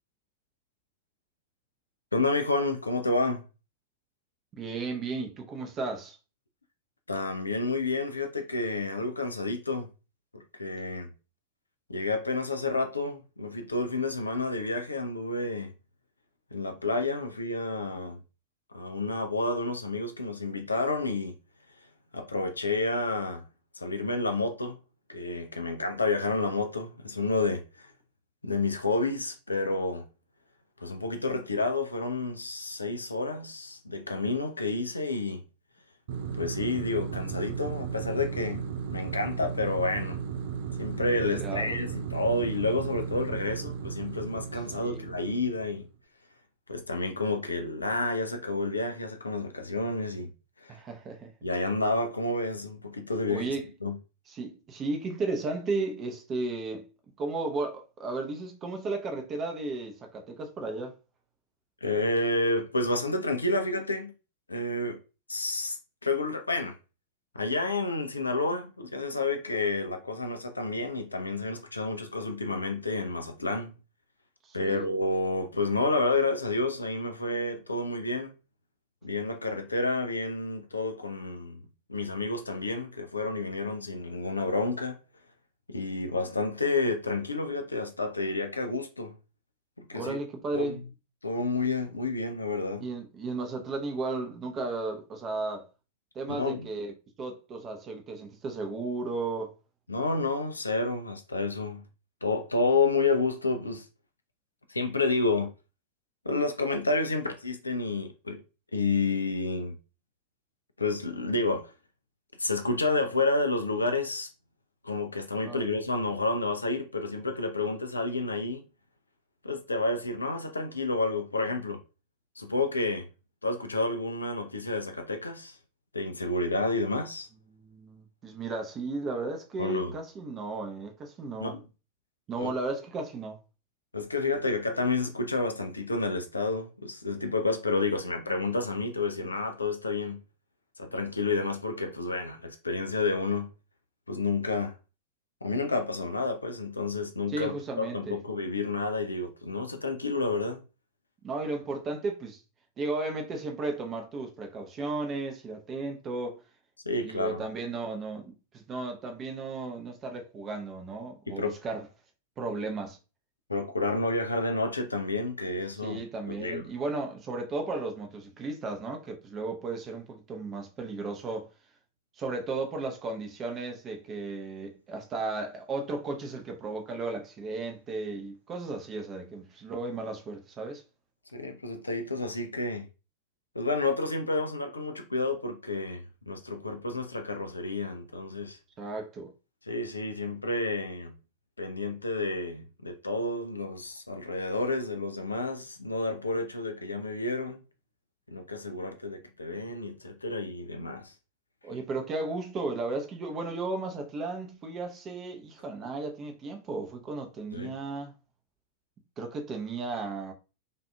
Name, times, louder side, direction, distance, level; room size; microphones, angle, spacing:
voice 1, 2.1-3.4 7.1-9.9 10.3-11.1 11.9-15.7 16.5-18.2 18.7-21.3 22.1-23.4 23.8-24.8 25.1-27.9 28.4-30.1 30.8-35.4 36.4-40.2 40.8-45.9 46.7-50.3 50.6-50.8 51.4-54.0 61.8-64.1 64.5-65.0 65.3-65.8 66.0-66.8 67.3-73.7 74.5-78.3 79.0-81.6 81.9-85.0 85.7-89.2 89.8-90.2 90.5-90.8 91.2-92.8 96.3-96.7 99.9-101.8 102.2-103.9 104.7-105.5 106.2-108.4 108.7-109.7 110.8-111.7 112.4-114.3 114.8-118.6 119.4-121.8 122.4-123.1 123.4-125.6 125.9-127.3 129.6-129.9 131.4-131.6 132.4-132.5 133.9-140.2 140.8-143.5 144.1-144.8 145.4-150.6 156.8-157.4 161.3-161.6 163.5-166.0 166.3-166.7 181.3-182.9 183.5-188.6 189.7-191.1 191.6-197.6 198.3-201.1 207.5-207.7, left 3 dB, 80° left, 0.5 m, -30 dB
voice 2, 4.5-6.2 41.3-41.8 44.8-45.0 50.7-51.3 53.3-53.7 54.3-56.9 57.2-61.0 74.4-74.9 89.9-90.8 92.8-95.7 96.1-96.9 97.2-99.5 115.4-115.8 127.5-131.6 132.3-133.4 147.3-148.2 151.2-152.4 152.8-156.4 157.0-161.8 162.4-163.0 165.8-171.5 172.2-180.8 188.8-189.3 201.6-208.1 209.2-210.3, right 3 dB, 30° right, 0.9 m, -34 dB
sound 1, 36.1-45.9, right 7 dB, 55° right, 0.6 m, -35 dB
5.2 x 2.7 x 2.2 m
figure-of-eight pair, 90°, 0 cm